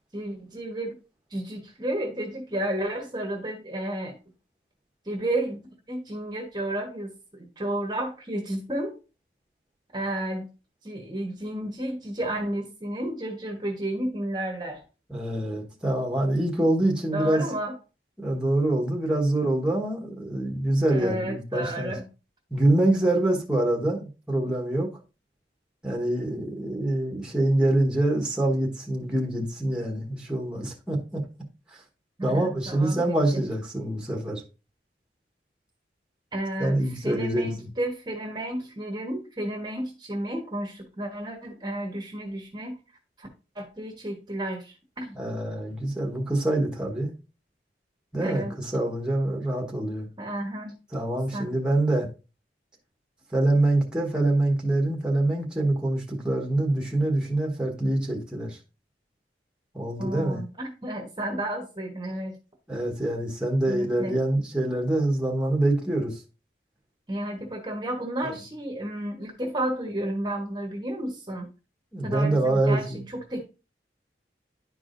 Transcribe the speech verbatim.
Civcivi cücüklü cücük yerler. Sonra da e, Cibe Cinge coğrafyası, coğrafyacının e, ci- cinci cici annesinin cırcır böceğini dinlerler. Evet, tamam. Hani ilk olduğu için Doğru biraz mu? e, doğru oldu. Biraz zor oldu ama e, güzel yani ilk Evet, başlangıç. doğru. Gülmek serbest bu arada. Problem yok. Yani e, şeyin gelince sal gitsin, gül gitsin yani. Bir şey olmaz. Tamam mı? Şimdi Tamam, sen peki. başlayacaksın bu sefer. Sen Ee, ilk söyleyeceksin. Felemenk'te Felemenklerin Felemenkçe mi konuştuklarını e, düşüne düşüne tahtayı çektiler. Ee, güzel. Bu kısaydı tabii. Değil mi? Evet. Kısa olunca rahat oluyor. Aha, Tamam. kısa. Şimdi ben de Felemenk'te Felemenklerin Felemenkçe mi konuştuklarını düşüne düşüne fertliği çektiler. Oldu değil mi? Oo. Sen daha hızlıydın, evet. Evet yani sen de Kesinlikle. ilerleyen şeylerde hızlanmanı bekliyoruz. İyi, hadi bakalım. Ya bunlar şey, em, ilk defa duyuyorum ben bunları, biliyor musun? Bu kadar Ben de bizim, var evet. gerçi çok tek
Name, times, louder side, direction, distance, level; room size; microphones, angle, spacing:
voice 1, 0.1-1.0 1.3-4.2 5.0-5.6 5.9-7.1 7.6-9.0 9.9-10.5 10.8-14.8 17.1-17.8 20.9-22.1 32.2-33.5 36.3-42.8 43.2-43.3 43.5-45.2 48.2-48.5 50.2-50.8 51.3-51.5 60.0-62.3 63.7-64.1 67.1-71.5 72.0-73.4, right 1 dB, 25° right, 1.1 m, -32 dB
voice 2, 15.1-17.4 18.2-21.9 22.5-24.9 25.8-31.2 31.7-31.8 32.2-34.4 36.6-37.7 45.1-47.1 48.1-50.1 50.9-52.1 53.3-58.6 59.7-60.4 62.7-66.2 68.2-68.3 71.9-73.0, right 1 dB, 5° right, 1.3 m, -25 dB
11.0 x 4.7 x 2.6 m
head